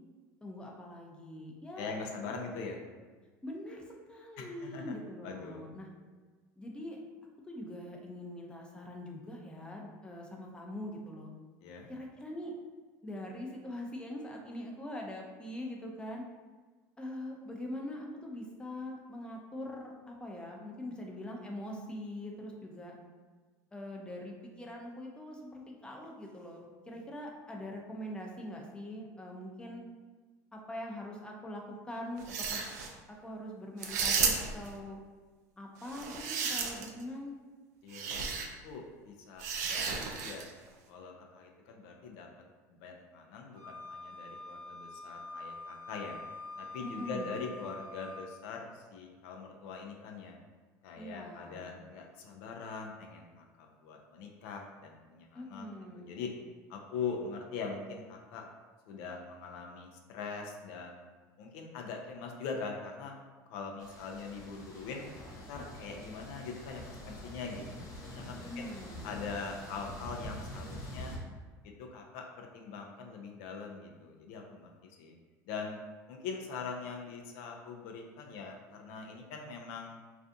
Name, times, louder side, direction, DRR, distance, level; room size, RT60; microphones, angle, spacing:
voice 1, 0.4-2.0 2.3-2.4 3.4-5.9 6.6-7.0 7.5-11.3 11.9-12.5 13.0-16.2 17.0-23.0 23.7-29.8 30.5-32.7 33.1-35.0 35.6-37.4 46.8-47.4 51.0-51.6 55.3-56.1 68.4-69.1, left 1 dB, 10° left, 0 dB, 0.5 m, -43 dB
voice 2, 1.8-2.8 4.4-5.0 5.2-5.6 11.6-11.9 37.8-38.3 38.6-40.5 40.9-42.3 42.7-46.2 46.6-50.4 50.8-55.7 55.9-56.3 56.7-58.4 58.9-61.0 61.4-63.1 63.5-65.1 65.5-67.8 68.1-68.7 69.0-71.1 71.8-74.7 75.0-75.2 75.5-75.8 76.1-80.0, left 5 dB, 70° left, 1 dB, 0.4 m, -42 dB
sound 1, 32.2-32.9 33.8-34.7 35.8-37.0 37.9-38.5 39.4-40.5, right 5 dB, 80° right, 0.3 m, -33 dB
Wind instrument woodwind instrument, 43.6-48.3, left 2 dB, 50° right, 0.8 m, -45 dB
sound 2, 63.8-71.2, equal, 40° left, 0.8 m, -46 dB
2.4 x 2.3 x 2.5 m, 1.4 s
hypercardioid pair, 80°, 9 cm